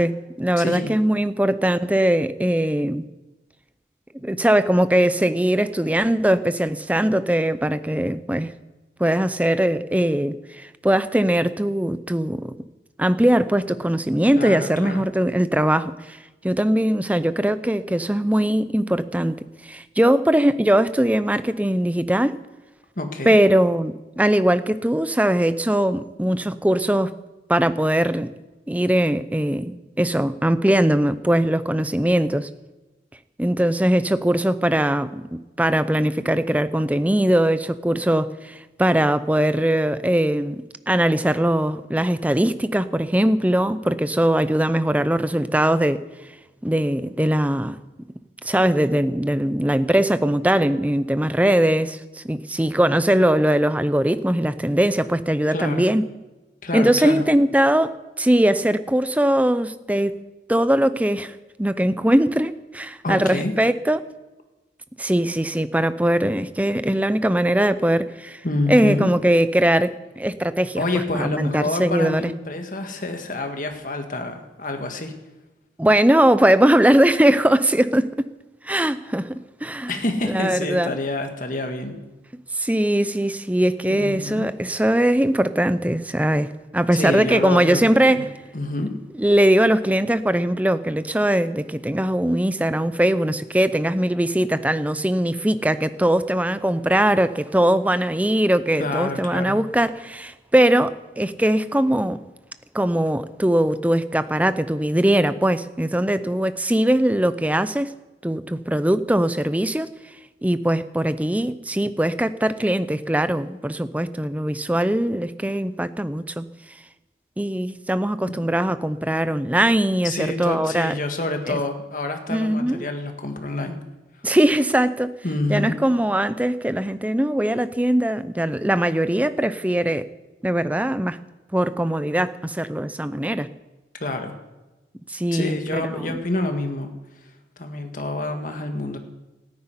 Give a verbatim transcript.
La verdad que es Sí, muy importante, eh, sabes, como que seguir estudiando, especializándote para que pues puedas hacer, eh, puedas tener tu, tu, ampliar pues tus conocimientos y claro, hacer mejor claro. tu- el trabajo. Yo también, o sea, yo creo que, que eso es muy importante. Yo, por ejemplo, yo estudié marketing digital. Ok, Pero al igual que tú, sabes, he hecho muchos cursos para poder ir, eh, eh, eso, ampliándome, pues, los conocimientos. Entonces he hecho cursos para, para planificar y crear contenido, he hecho cursos para poder eh, eh, analizar los- las estadísticas, por ejemplo, porque eso ayuda a mejorar los resultados de, de, de la, ¿sabes? De, de- de la empresa como tal, en, en temas redes. Si, si conoces lo, lo de los algoritmos y las tendencias, pues te ayuda claro, también. claro, Entonces he claro. intentado, sí, hacer cursos de todo lo que, lo que encuentre al Ok. respecto. Sí, sí, sí, para poder, es que es la única manera de poder eh, Ujú. como que crear estrategias, Oye, pues, pues para a lo aumentar mejor para mi seguidores. empresa se, se- habría falta algo así. Bueno, podemos hablar de negocios, la Sí, verdad. estaría, estaría bien. Sí, sí, sí, es que eso, Ujú. eso es importante, ¿sabes? A pesar Sí, de que como yo, yo yo... siempre ujú. le digo a los clientes, por ejemplo, que el hecho de, de que tengas un Instagram, un Facebook, no sé qué, tengas mil visitas, tal, no significa que todos te van a comprar o que todos van a ir o que todos Claro, te van a claro. buscar, pero es que es como, como tu, tu escaparate, tu vidriera, pues, es donde tú exhibes lo que haces, tu- tus productos o servicios, y pues por allí sí puedes captar clientes, claro, por supuesto, lo visual es que impacta mucho. Y estamos acostumbrados a comprar online y hacer Sí, todo tú- sí, yo ahora. sobre es- todo. Ahora hasta los Ujú. materiales los compro online. Sí, exacto. Ya no es Ujú. como antes que la gente, no, voy a la tienda. Ya la mayoría prefiere, de verdad, más por comodidad hacerlo de esa manera. Claro. Sí, Sí, yo, yo pero opino lo mismo. También todo va más al mundo.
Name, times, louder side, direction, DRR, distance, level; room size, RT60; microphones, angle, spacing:
voice 1, 0.0-3.0 4.2-8.5 9.0-12.5 13.0-16.2 16.4-22.4 23.2-27.2 27.5-28.3 28.7-32.5 33.4-35.2 35.6-46.0 46.6-47.8 48.4-56.1 56.7-60.2 60.5-64.1 65.0-68.4 68.7-70.8 71.2-72.3 75.8-78.3 78.6-79.3 79.6-79.9 80.2-80.9 82.5-88.4 89.2-102.2 102.7-107.9 108.2-109.9 110.4-116.5 117.4-120.9 121.5-121.6 122.3-122.9 124.2-125.2 125.5-130.1 130.4-131.2 131.5-133.5 135.1-136.2, right 1 dB, 10° right, 13 dB, 0.5 m, -21 dB
voice 2, 0.6-0.9 14.4-15.0 23.0-23.4 55.5-55.9 56.6-57.2 63.0-63.5 68.4-69.1 70.8-75.1 79.9-82.0 83.9-84.5 86.9-88.3 88.5-88.9 98.8-99.6 120.0-123.8 125.2-125.8 134.0-134.4 135.3-136.9 137.6-139.0, left 2 dB, 45° left, 5 dB, 1.8 m, -27 dB
14.0 x 9.7 x 9.7 m, 1.1 s
head